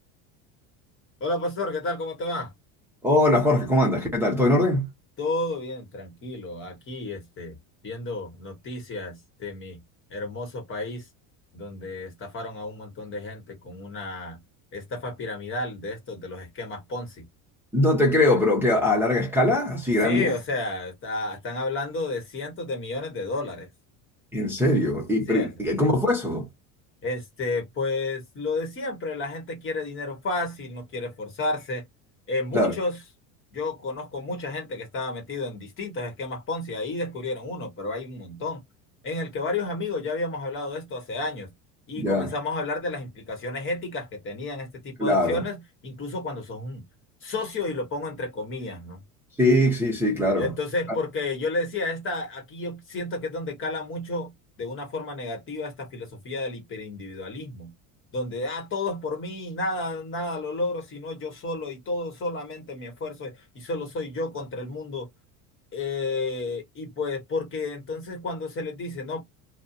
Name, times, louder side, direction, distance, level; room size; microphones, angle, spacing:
voice 1, 1.2-2.5 5.2-7.6 7.8-9.8 10.1-11.1 11.5-14.4 14.7-17.2 20.0-23.7 25.3-25.5 27.0-31.8 32.3-33.0 33.5-38.6 39.0-41.5 41.9-46.8 47.2-49.0 50.4-54.3 54.6-57.7 58.1-65.1 65.7-69.2, left 2 dB, 30° left, 1.2 m, -31 dB
voice 2, 3.0-4.9 17.7-20.3 24.3-26.5 32.5-32.7 42.0-42.3 45.0-45.4 49.4-50.5, left 1 dB, 5° right, 0.9 m, -21 dB
2.4 x 2.3 x 2.7 m
cardioid pair, 140°, 41 cm